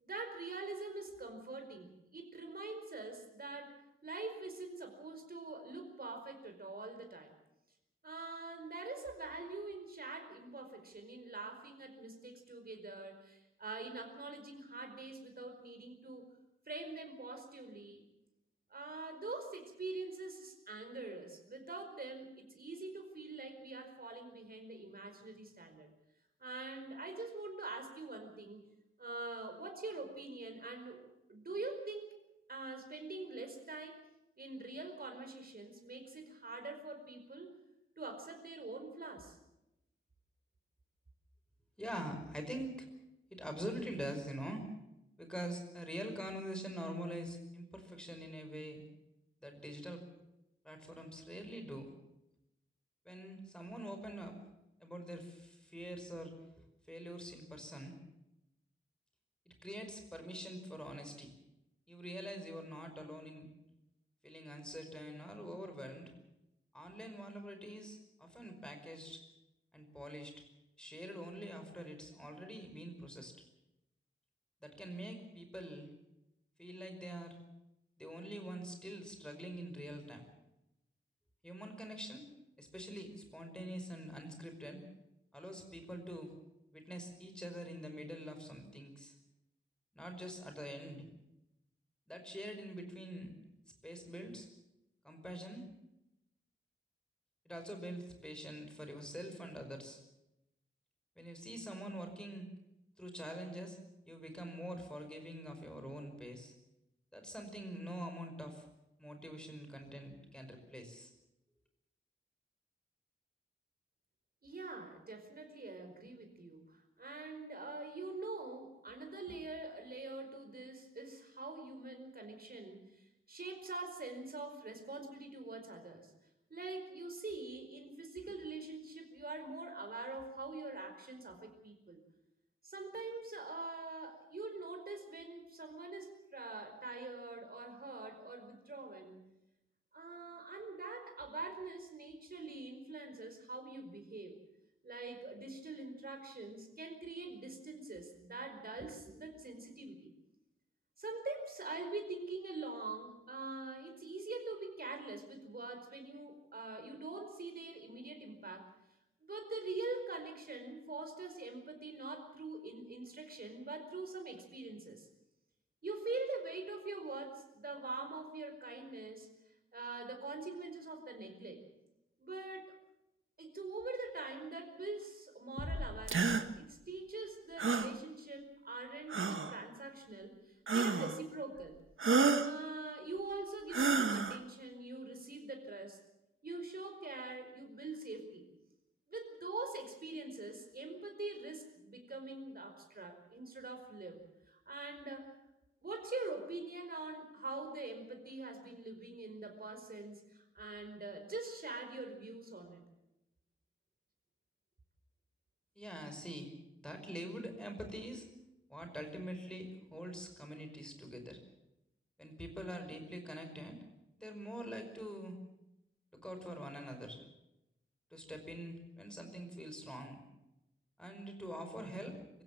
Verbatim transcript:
That realism is comforting. It reminds us that life isn't supposed to look perfect at all the time. And there is a value in shared imperfection, in laughing at mistakes together, uh, in acknowledging hard days without needing to frame them positively. Uh, those experiences anger us. Without them, it's easy to feel like we are falling behind the imaginary standard. And I just want to ask you one thing. Uh, what's your opinion? And do you think uh, spending less time in real conversations makes it harder for people to accept their own flaws? Yeah, I think it absolutely does, you know, because a real conversation normalizes imperfection in a way that digital platforms rarely do. When someone open up about their fears or failures in person, it creates permission for honesty. You realize you are not alone in feeling uncertain or overwhelmed. Online vulnerability is often packaged and polished, shared only after it's already been processed. That can make people feel like they are the only ones still struggling in real time. Human connection, especially spontaneous and unscripted, allows people to witness each other in the middle of some things, not just at the end. That shared in between space builds compassion. It also builds patience for yourself and others. When you see someone working through challenges, you become more forgiving of your own pace. That's something no amount of motivation content can replace. Yeah, definitely I agree with you. And uh, you know, another layer layer to this is how human connection shapes our sense of responsibility towards others. Like you see, in physical relationship, you are more aware of how your actions affect people. Sometimes uh, you notice when someone is uh, tired or hurt or withdrawn, uh, and that awareness naturally influences how you behave. Like digital interactions can create distances that dulls that sensitivity. Sometimes I'll be thinking along. Uh, it's easier to be careless with words when you uh, you don't see their immediate impact. But the real connection fosters empathy not through in- instruction but through some experiences. You feel the weight of your words, the warmth of your kindness, uh, the consequences of the neglect. But it's over the time that builds moral awareness. It teaches the relationship aren't just transactional, they are reciprocal. Uh, you also give some attention, you receive the trust, you show care, you build safety. With those experiences, empathy risks becoming the abstract instead of lived. And uh, what's your opinion on how the empathy has been living in the persons? And uh, just share your views on it. Yeah, see, that lived empathy is what ultimately holds communities together. When people are deeply connected, they're more like to look out for one another, to step in when something feels wrong, and to offer help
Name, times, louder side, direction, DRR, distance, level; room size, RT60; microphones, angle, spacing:
voice 1, 0.0-7.3 8.0-16.2 16.7-18.0 18.7-25.9 26.4-28.6 29.0-31.0 31.3-32.1 32.5-34.0 34.4-37.6 38.0-39.4 114.4-126.1 126.5-132.0 132.6-139.3 139.9-144.4 144.8-150.1 151.0-158.7 159.2-165.1 165.8-169.3 169.7-171.6 172.2-172.8 173.4-181.8 182.4-186.0 186.4-188.4 189.1-195.3 195.8-202.8, right 3 dB, 45° right, 5 dB, 4.9 m, -44 dB
voice 2, 41.8-42.7 43.3-44.6 45.2-48.8 49.4-50.0 50.6-51.9 53.1-54.4 54.8-56.3 56.6-57.9 59.5-61.3 61.9-63.5 64.2-66.1 66.7-69.2 69.7-70.3 70.8-73.3 74.6-75.9 76.6-77.4 78.0-80.2 81.4-82.2 82.6-84.8 85.3-86.3 86.7-89.1 89.9-91.0 92.1-93.3 93.8-94.5 95.0-95.6 97.5-100.0 101.2-102.5 103.0-103.8 104.0-106.5 107.1-108.7 109.0-111.1 205.8-206.5 206.8-208.3 208.7-211.4 212.2-213.8 214.2-215.4 216.1-217.2 218.1-220.2 221.0-222.2, equal, 5° left, 5 dB, 5.5 m, -45 dB
sound 1, 175.6-177.3, left 2 dB, 35° left, 2.2 m, -44 dB
sound 2, 176.1-176.5 177.6-177.9 179.1-179.6 180.7-181.2 182.0-182.5 183.7-184.4, right 4 dB, 70° right, 1.6 m, -30 dB
25.5 x 15.5 x 7.4 m, 0.87 s
wide cardioid pair, 120°, 21 cm